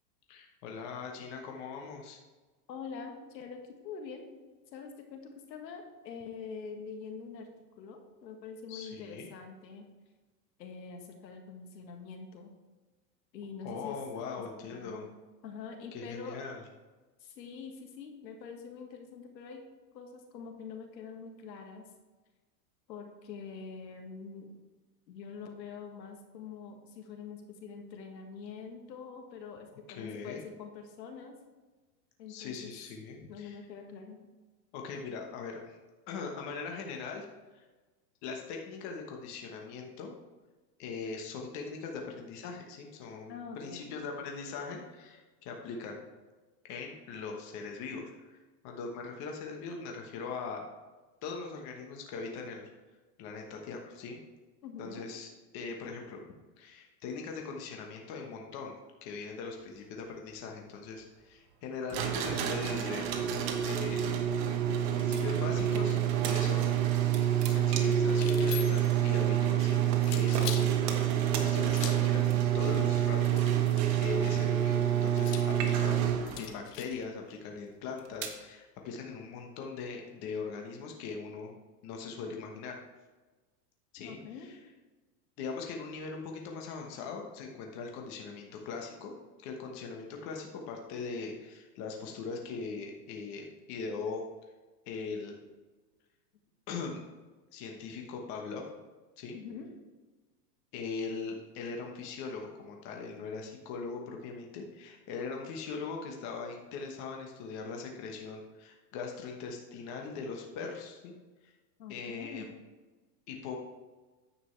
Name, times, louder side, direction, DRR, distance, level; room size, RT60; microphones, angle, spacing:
voice 1, 0.3-2.2 8.7-9.3 13.6-15.1 15.9-16.6 30.0-30.4 32.3-33.6 34.7-35.8 36.1-37.3 38.2-40.1 40.8-46.0 46.7-48.4 48.6-50.6 51.2-52.7 53.2-54.2 54.8-55.3 55.5-56.2 56.6-58.7 59.0-63.2 63.6-64.5 64.9-66.0 66.3-66.7 67.5-70.8 71.4-76.1 76.3-81.5 81.8-82.8 83.9-84.6 85.4-89.1 89.4-94.2 94.9-95.4 96.7-97.0 97.5-98.6 99.2-99.4 100.7-111.1 111.4-111.5 111.9-112.5 113.3-113.6, left 4 dB, 35° left, 1 dB, 1.2 m, -40 dB
voice 2, 2.7-3.6 3.8-4.3 4.7-7.5 7.8-9.9 10.6-12.5 13.3-14.0 14.7-15.0 15.4-16.4 17.2-19.6 19.9-21.9 22.9-24.6 25.1-31.4 32.2-32.7 33.3-34.3 43.3-44.1 54.6-55.1 84.0-84.5 99.3-99.7 111.8-112.5, left 5 dB, 85° left, 4 dB, 1.9 m, -45 dB
sound 1, 61.9-76.6, right 10 dB, 35° right, 1.0 m, -27 dB
sound 2, 65.1-65.9 66.2-66.4 66.8-68.1 68.9-69.0 69.9-70.1 70.3-71.1 71.3-71.5 72.2-72.7 73.6-75.2 75.5-76.1 76.8-77.0 77.7-78.4, right 7 dB, 70° right, 1.6 m, -40 dB
sound 3, 68.1-69.0 70.0-70.7 71.6-72.1 73.2-74.0 75.2-77.0, left 9 dB, 70° left, 1.3 m, -41 dB
9.8 x 8.1 x 3.3 m, 1.3 s
supercardioid pair, 150°, 50 cm